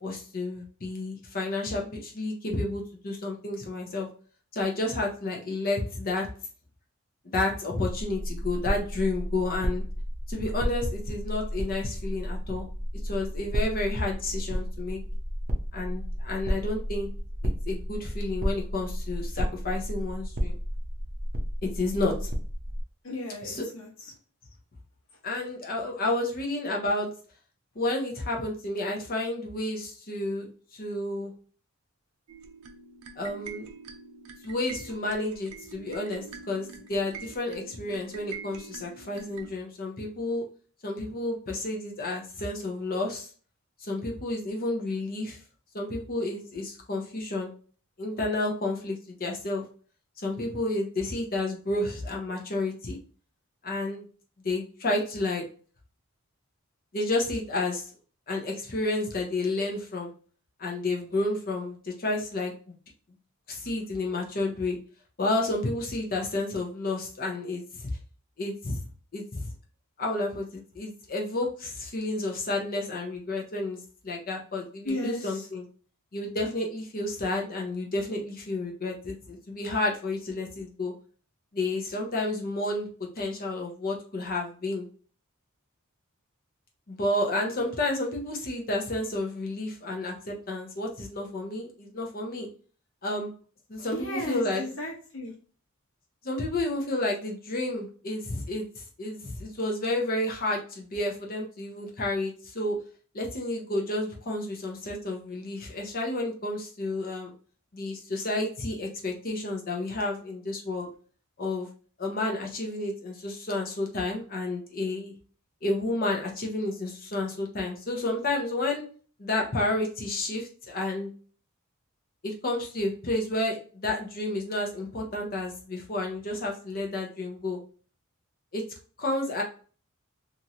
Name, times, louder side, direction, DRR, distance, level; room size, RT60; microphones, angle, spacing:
voice 1, 0.0-4.1 4.5-6.3 7.3-9.8 10.3-12.7 13.0-15.0 15.7-17.1 17.4-20.6 21.6-22.1 23.4-23.6 25.2-27.1 27.8-31.3 33.2-33.7 34.4-40.4 40.8-43.3 43.8-45.4 45.7-47.5 48.0-49.6 50.2-53.0 53.6-54.0 54.4-55.4 56.9-57.8 58.3-60.1 60.6-62.5 63.5-64.8 65.2-67.6 68.4-68.8 69.1-69.5 70.0-73.8 74.0-75.6 76.1-80.9 81.5-82.9 83.2-84.9 86.9-92.5 93.0-93.3 93.7-94.6 96.2-102.8 103.1-107.3 107.7-110.9 111.4-111.7 112.0-115.1 115.6-118.8 119.2-121.1 122.2-127.6 128.5-128.6 129.0-129.4, left 2 dB, 45° left, 0 dB, 0.7 m, -31 dB
sound 1, 7.8-22.8, equal, 45° right, 0.6 m, -32 dB
voice 2, 23.0-24.1 74.8-75.5 93.9-95.3, left 1 dB, 65° left, -2 dB, 1.1 m, -35 dB
sound 2, 32.3-39.5, right 5 dB, 90° right, 0.5 m, -45 dB
3.0 x 2.6 x 2.7 m, 0.40 s
head